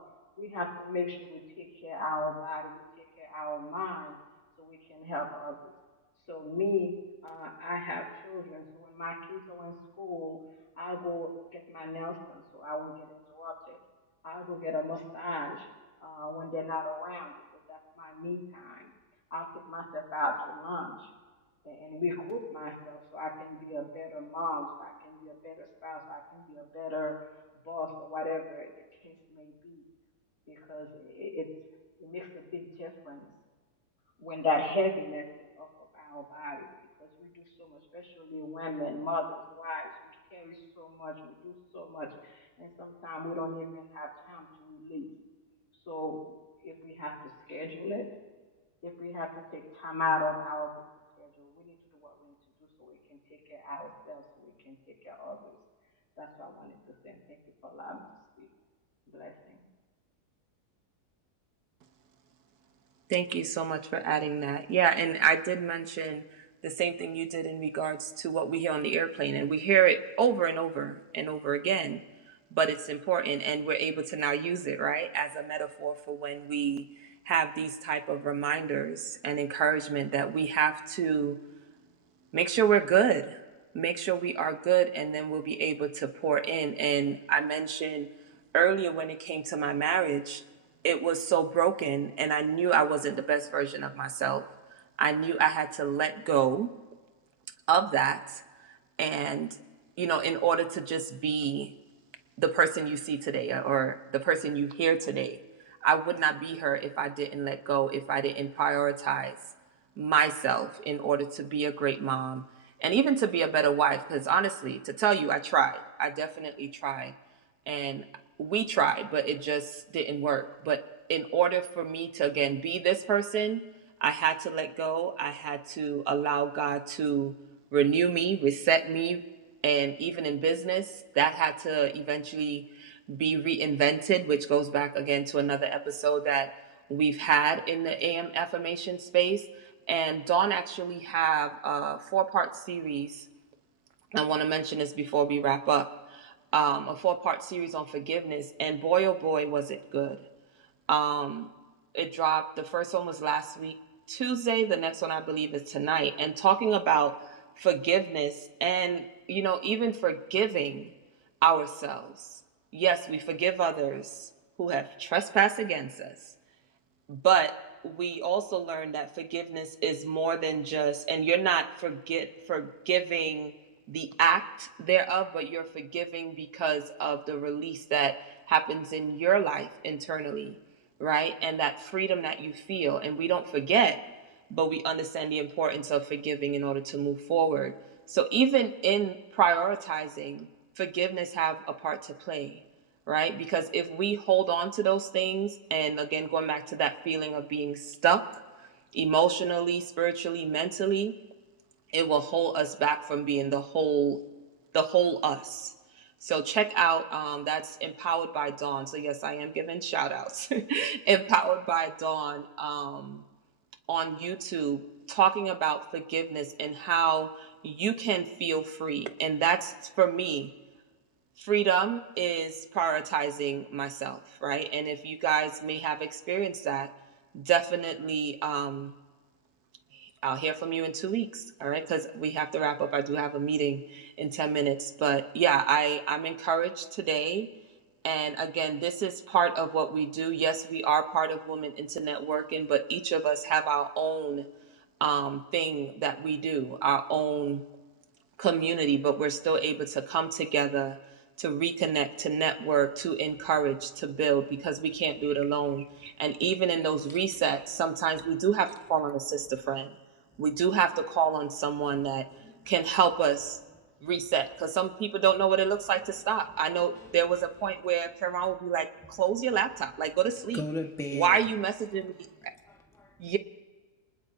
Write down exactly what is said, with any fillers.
we have to make sure we take care of our body, we take care of our mind, so we can help others. So me, uh, I have children, so when my kids are in school, I'll go get my nails done so I won't get interrupted. I'll go get a massage uh, when they're not around because that's my me time. I'll take myself out to lunch and, and regroup myself so I can be a better mom, so I can be a better spouse, so I can be a better boss or whatever the case may be. Because it, it, it makes a big difference when that heaviness is off of our body. Because we do so much, especially women, mothers, wives, we carry so much, we do so much, and sometimes we don't even have time to release. So if we have to schedule it, if we have to take time out of our busy schedule, we need to do what we need to do so we can take care of ourselves, so we can take care of others. That's what I wanted to say. And thank you for allowing me to speak. Blessings. Thank you so much for adding that. Yeah, and I did mention the same thing you did in regards to what we hear on the airplane, and we hear it over and over and over again, but it's important, and we're able to now use it, right, as a metaphor for when we have these type of reminders and encouragement that we have to make sure we're good, make sure we are good, and then we'll be able to pour in. And I mentioned earlier when it came to my marriage, it was so broken, and I knew I wasn't the best version of myself. I knew I had to let go of that, and, you know, in order to just be the person you see today or the person you hear today. I would not be her if I didn't let go, if I didn't prioritize myself in order to be a great mom and even to be a better wife. Because honestly, to tell you, I tried. I definitely tried. And we tried, but it just didn't work. But in order for me to, again, be this person, I had to let go. I had to allow God to renew me, reset me. And even in business, that had to eventually be reinvented, which goes back again to another episode that we've had in the A M affirmation space. And Dawn actually have a four-part series. I want to mention this before we wrap up. Um, a four-part series on forgiveness, and boy, oh boy, was it good. Um, it dropped, the first one was last week, Tuesday, the next one I believe is tonight, and talking about forgiveness and, you know, even forgiving ourselves. Yes, we forgive others who have trespassed against us, but we also learn that forgiveness is more than just, and you're not forget forgiving the act thereof, but you're forgiving because of the release that happens in your life internally, right? And that freedom that you feel. And we don't forget, but we understand the importance of forgiving in order to move forward. So even in prioritizing, forgiveness have a part to play, right? Because if we hold on to those things, and again, going back to that feeling of being stuck emotionally, spiritually, mentally, it will hold us back from being the whole, the whole us. So check out, um, that's Empowered by Dawn. So yes, I am giving shout outs. Empowered by Dawn um, on YouTube, talking about forgiveness and how you can feel free. And that's, for me, freedom is prioritizing myself, right? And if you guys may have experienced that, definitely um, I'll hear from you in two weeks, all right? Because we have to wrap up. I do have a meeting in ten minutes. But yeah, I, I'm encouraged today. And again, this is part of what we do. Yes, we are part of Women into Networking, but each of us have our own um, thing that we do, our own community, but we're still able to come together, to reconnect, to network, to encourage, to build, because we can't do it alone. And even in those resets, sometimes we do have to call on a sister friend. We do have to call on someone that can help us reset, because some people don't know what it looks like to stop. I know there was a point where Karen would be like, close your laptop, like go to sleep. Go to bed. Why are you messaging me? Yeah.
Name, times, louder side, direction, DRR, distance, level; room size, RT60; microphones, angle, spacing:
voice 1, 0.4-2.8 3.2-4.2 4.6-5.7 6.3-6.9 7.2-10.4 10.8-13.8 14.2-15.7 16.0-17.3 17.7-18.9 19.3-21.1 21.6-27.1 27.7-28.7 29.0-29.8 30.5-31.5 32.0-33.3 34.2-35.3 35.6-35.7 35.9-36.7 37.0-39.9 40.3-45.1 45.9-46.4 46.6-47.2 47.5-48.0 48.8-50.7 51.2-52.3 52.8-53.0 53.5-54.8 55.0-55.5 56.2-56.8 57.0-57.2 57.6-58.0 58.4-58.5 59.1-59.6, left 2 dB, 65° left, -2 dB, 3.7 m, -37 dB
voice 2, 63.1-66.2 66.6-72.0 72.5-76.8 77.3-81.4 82.3-83.4 83.7-88.1 88.5-90.4 90.8-94.4 95.0-96.7 97.7-98.4 99.0-99.5 100.0-101.7 102.4-105.4 105.8-109.4 110.0-112.4 112.8-117.1 117.7-118.0 118.4-120.8 121.1-123.6 124.0-127.3 127.7-129.2 129.6-130.9 131.1-136.5 136.9-139.4 139.9-143.2 144.1-145.9 146.1-150.2 150.9-151.5 151.9-153.7 154.1-160.9 161.4-162.3 162.7-164.3 164.6-166.1 167.1-167.5 167.8-173.5 173.9-178.1 178.5-180.6 181.0-184.0 184.5-187.7 188.1-190.5 190.8-192.6 193.1-198.2 198.9-201.1 201.9-204.2 204.7-205.7 206.2-213.2 213.9-214.8 215.1-220.5 221.4-226.9 227.3-228.9 229.9-237.5 238.0-244.5 245.0-247.6 248.4-251.0 251.4-260.0 260.4-262.3 262.7-263.6 264.0-270.6 271.1-272.1 273.2-273.4, right 8 dB, 70° right, 10 dB, 1.3 m, -28 dB
voice 3, 261.8-262.7 265.9-266.1 266.5-267.2 270.3-271.5 271.9-272.1 272.4-273.3, left 1 dB, ahead, 2 dB, 1.1 m, -41 dB
27.5 x 19.5 x 2.7 m, 1.3 s
omnidirectional pair, 1.7 m